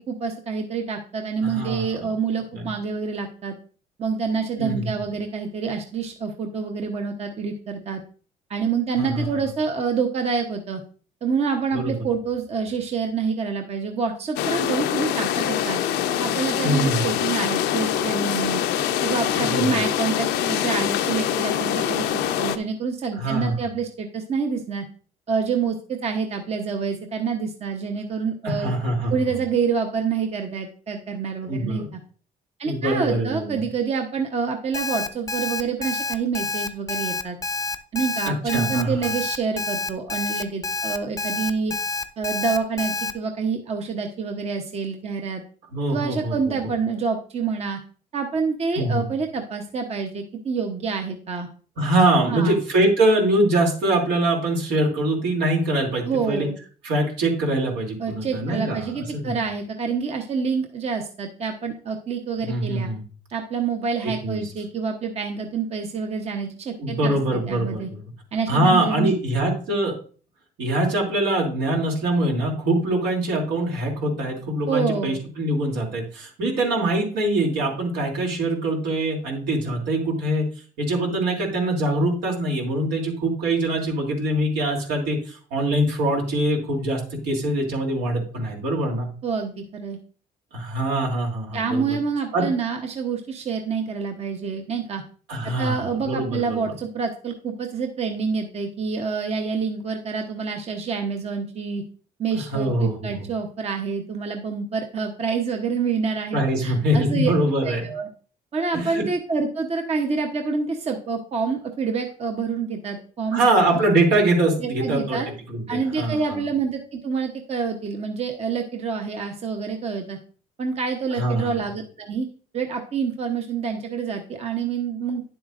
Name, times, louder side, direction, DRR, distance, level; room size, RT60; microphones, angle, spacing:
voice 1, 0.1-3.5 4.0-8.0 8.5-10.8 11.2-15.8 16.2-18.6 19.0-24.8 25.3-28.7 29.1-31.8 32.6-37.4 37.9-41.7 42.2-45.4 45.9-47.8 48.1-51.5 52.2-52.6 56.1-56.6 58.0-62.9 63.3-67.9 68.3-69.1 74.7-75.2 89.2-90.0 91.5-95.0 95.4-101.8 102.2-107.3 107.6-108.1 108.5-113.4 113.8-113.9 114.6-115.3 115.7-120.2 120.6-122.3 122.5-125.2, right 5 dB, 40° right, 3 dB, 1.0 m, -27 dB
voice 2, 1.4-1.9 2.5-2.7 4.6-4.9 8.9-9.3 11.7-12.1 16.6-17.1 19.4-19.8 23.2-23.5 28.4-29.1 31.4-31.9 32.6-33.5 38.2-38.9 45.7-46.3 48.8-49.1 51.8-56.5 56.8-59.4 62.4-63.0 64.0-64.4 66.8-68.0 68.5-69.9 70.6-80.5 80.8-89.1 90.5-92.0 92.3-92.5 95.3-96.6 102.3-103.1 106.3-107.9 108.7-109.0 113.3-116.4 121.1-121.6, right 1 dB, 80° right, -1 dB, 2.9 m, -23 dB
sound 1, 14.4-22.6, left 10 dB, 80° left, 0.7 m, -24 dB
Alarm, 34.7-43.1, left 3 dB, 20° left, 0.7 m, -28 dB
9.8 x 7.7 x 2.5 m, 0.40 s
cardioid pair, 110°, 17 cm